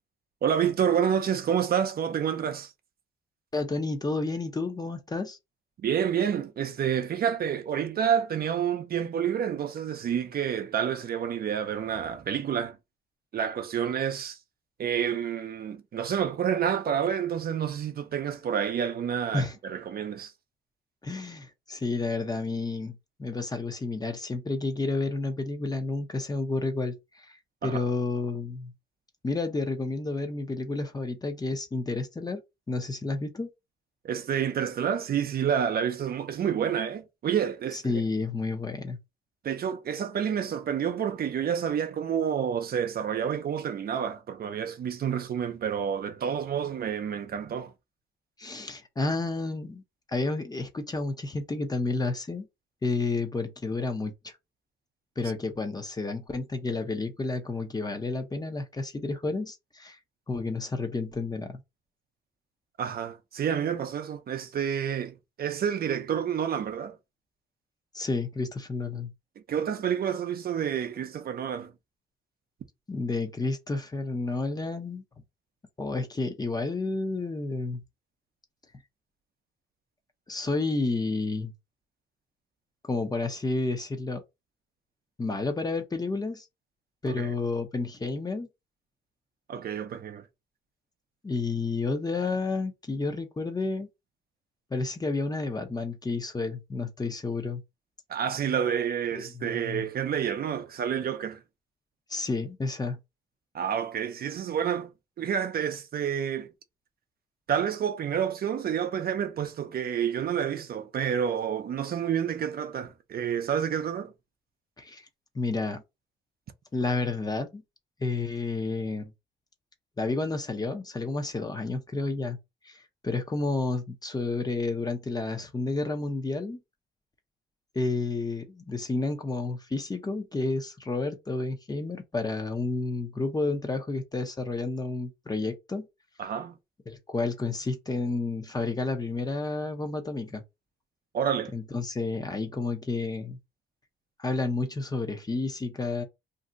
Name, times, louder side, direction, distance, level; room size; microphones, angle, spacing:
voice 1, 0.4-2.7 5.8-12.8 13.3-14.4 14.8-20.3 27.6-27.9 34.0-38.0 39.4-47.7 62.8-67.0 69.5-71.7 87.1-87.3 89.5-90.3 98.1-101.4 103.5-104.9 105.2-106.5 107.5-114.1 136.2-136.6 141.1-141.5, right 8 dB, 50° right, 0.5 m, -29 dB
voice 2, 3.5-5.4 19.3-19.6 21.0-28.7 29.2-32.4 32.7-33.5 37.7-39.0 48.4-49.8 50.1-52.5 52.8-54.3 55.2-60.0 60.3-61.6 67.9-69.1 72.9-75.0 75.8-77.8 80.3-81.5 82.8-84.2 85.2-86.5 87.0-88.5 91.2-93.9 94.7-97.6 99.1-99.8 102.1-103.0 114.8-115.1 115.3-115.8 116.7-117.6 118.0-119.1 120.0-122.4 122.6-126.6 127.7-135.9 136.9-140.4 141.5-143.4 144.2-146.0, left 3 dB, 20° left, 0.6 m, -30 dB
2.6 x 2.1 x 3.6 m
cardioid pair, 90°, 20 cm